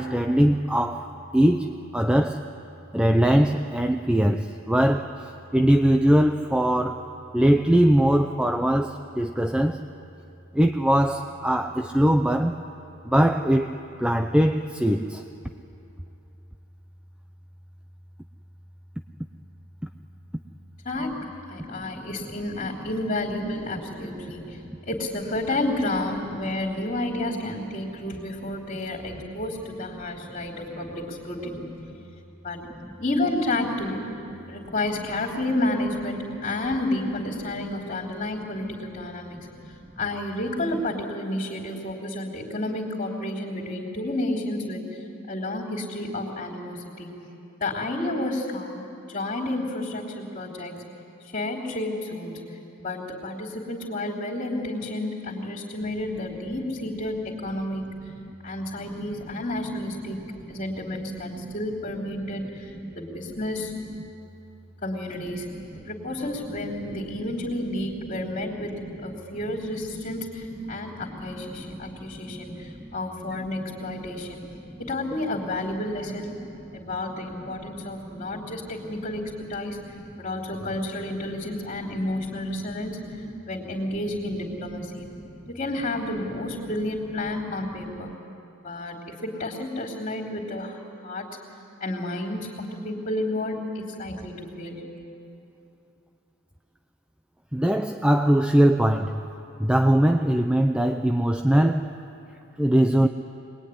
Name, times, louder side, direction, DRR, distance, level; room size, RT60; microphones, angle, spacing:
voice 1, 0.0-2.4 2.9-9.8 10.5-12.6 13.0-15.2 21.6-22.0 23.7-23.8 24.1-24.8 62.8-62.9 64.0-64.1 65.7-65.8 71.0-71.1 71.5-71.6 72.2-73.0 74.6-74.7 77.3-77.4 78.2-78.3 97.5-99.2 99.6-101.9 102.6-103.1, right 1 dB, 5° right, 6 dB, 0.5 m, -22 dB
voice 2, 20.8-21.2 21.5-24.6 24.9-31.7 32.4-32.7 33.0-34.0 34.5-39.5 40.0-44.8 45.3-47.2 47.6-50.9 51.3-52.5 52.8-57.9 58.4-60.2 60.5-63.7 64.8-65.5 65.9-74.4 74.8-76.4 76.7-79.2 79.5-79.8 80.2-83.0 83.5-85.1 85.5-88.1 88.6-90.8 91.0-91.3 91.8-92.5 92.8-94.9, left 1 dB, 40° left, -6 dB, 3.3 m, -31 dB
25.5 x 21.0 x 9.9 m, 2.9 s
head